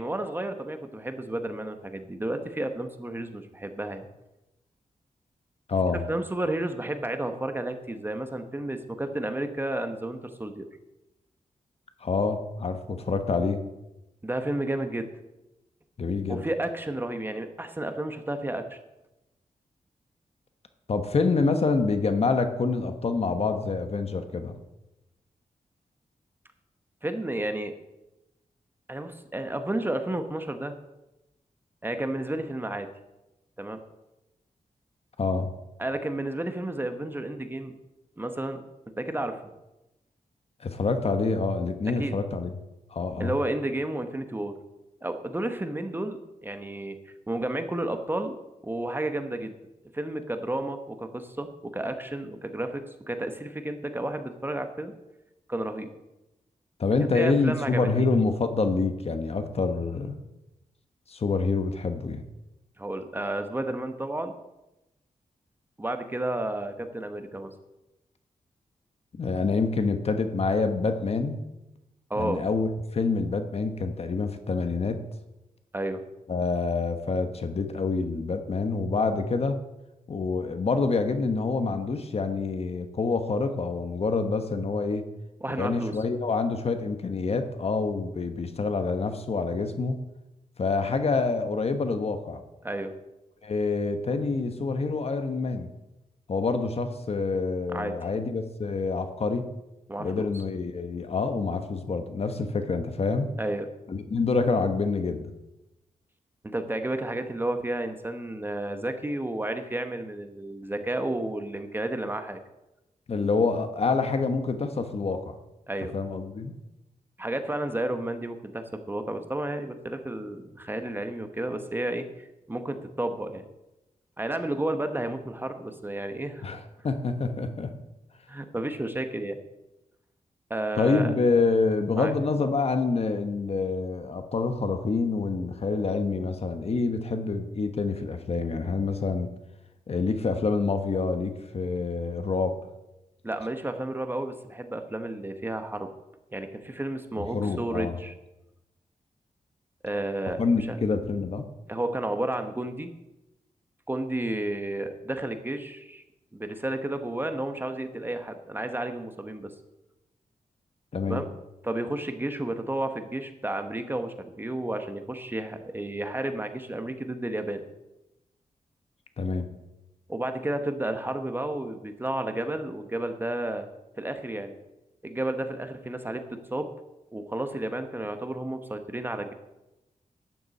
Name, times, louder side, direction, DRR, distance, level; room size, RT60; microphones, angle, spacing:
voice 1, 0.0-4.1 6.1-10.6 14.2-15.1 16.3-18.8 27.0-27.7 28.9-30.8 31.8-32.9 33.6-33.8 35.8-37.7 38.2-38.6 39.0-39.4 42.0-42.1 43.2-44.5 45.0-47.0 47.3-48.4 48.6-49.5 49.9-54.9 55.5-55.9 57.1-58.1 62.8-64.3 65.8-67.5 72.1-72.4 75.7-76.0 85.4-86.0 92.6-92.9 97.7-97.9 99.9-100.3 103.4-103.7 106.5-112.4 115.7-115.9 117.2-123.5 124.2-126.5 128.3-129.4 130.5-131.1 132.0-132.1 143.2-145.9 146.3-148.1 149.8-150.8 151.7-152.9 153.9-156.0 156.3-159.5 161.1-161.3 161.6-167.6 170.1-173.7 174.0-174.6 175.0-176.7 177.1-179.3, right 1 dB, 15° right, 7 dB, 1.0 m, -32 dB
voice 2, 5.7-6.0 12.0-13.6 16.0-16.5 20.9-24.6 35.2-35.5 40.6-42.6 42.9-43.3 56.8-60.2 61.1-62.2 69.2-71.4 72.2-75.0 76.3-79.6 80.1-85.0 85.5-90.0 90.6-92.4 93.4-95.7 96.3-99.5 100.0-103.3 103.9-105.3 113.1-115.4 115.9-116.5 126.4-127.7 130.8-139.3 139.9-142.6 147.2-148.0 150.4-151.5 160.9-161.2 169.2-169.5, left 4 dB, 45° left, 8 dB, 1.1 m, -27 dB
12.0 x 7.1 x 8.3 m, 0.95 s
wide cardioid pair, 145°, 14 cm